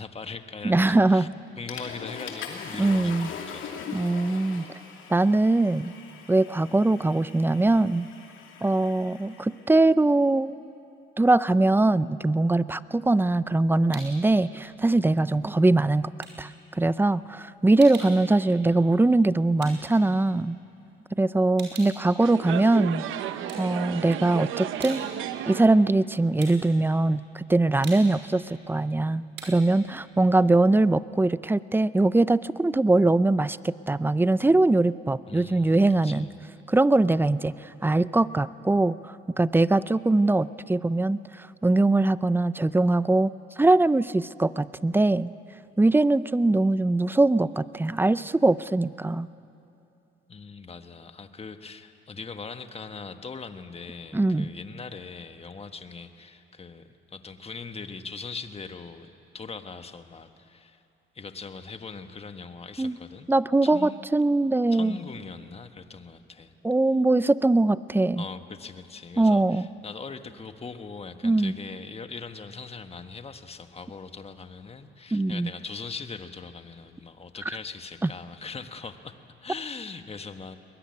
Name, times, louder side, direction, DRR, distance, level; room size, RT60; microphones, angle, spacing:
voice 1, 0.0-4.1 35.3-36.4 50.3-60.8 61.1-63.3 63.6-64.0 64.7-66.5 68.2-80.6, left 4 dB, 30° left, 8 dB, 1.3 m, -41 dB
voice 2, 0.6-1.3 2.8-3.3 3.9-4.7 5.1-5.9 6.3-8.1 8.6-10.6 11.2-16.1 16.4-20.6 21.2-23.0 23.6-25.0 25.5-36.3 36.7-38.9 39.4-45.3 45.8-49.3 54.1-54.5 62.8-63.0 63.3-65.0 66.6-68.2 69.2-69.7 71.2-71.5 75.1-75.5 78.0-78.1, right 2 dB, 10° right, 17 dB, 0.5 m, -22 dB
Water / Toilet flush, 1.0-1.3 1.7-9.6, left 6 dB, 85° left, 2.7 m, -41 dB
sound 1, 13.1-14.3 14.6-20.9 21.2-22.9 23.3-24.2 24.5-31.2, right 3 dB, 65° right, 5.3 m, -45 dB
sound 2, 22.2-25.6, right 10 dB, 85° right, 1.0 m, -33 dB
21.5 x 21.0 x 9.7 m, 2.7 s
cardioid pair, 90°, 20 cm